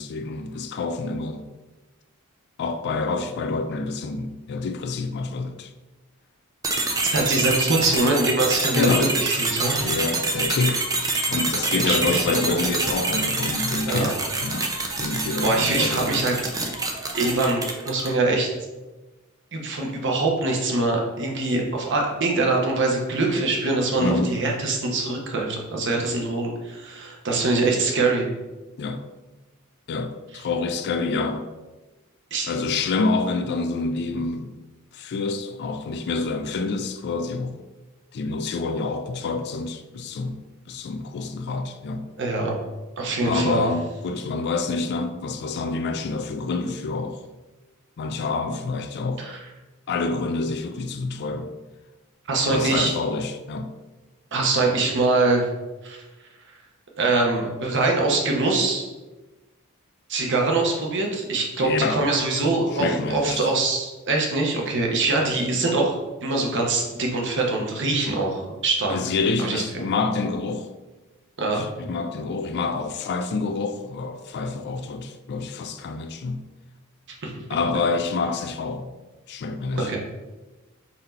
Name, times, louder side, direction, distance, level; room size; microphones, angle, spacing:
voice 1, 0.0-1.5 2.6-5.7 7.0-7.1 7.8-8.0 8.7-9.1 9.8-16.3 24.0-24.4 28.8-29.0 29.9-31.5 32.5-34.5 34.9-37.6 38.1-40.4 40.7-42.1 43.2-47.2 48.0-49.2 49.9-51.5 52.4-53.7 61.6-62.0 62.7-63.5 68.9-70.7 71.5-76.4 77.5-78.9 79.3-79.9, left 3 dB, 50° left, 0.3 m, -27 dB
sound 1, 6.6-18.2, right 3 dB, 15° right, 0.5 m, -26 dB
voice 2, 7.1-10.0 11.7-12.2 13.9-14.1 15.4-16.3 17.1-17.6 17.8-18.5 19.5-28.3 32.3-32.5 42.2-42.5 43.0-43.7 49.2-49.4 52.3-52.9 54.3-55.5 55.8-56.0 57.0-58.9 60.1-66.0 66.2-69.0 69.4-69.8 71.4-71.6 77.2-77.3 79.7-80.0, right 3 dB, 55° right, 0.8 m, -23 dB
4.1 x 2.7 x 4.2 m
head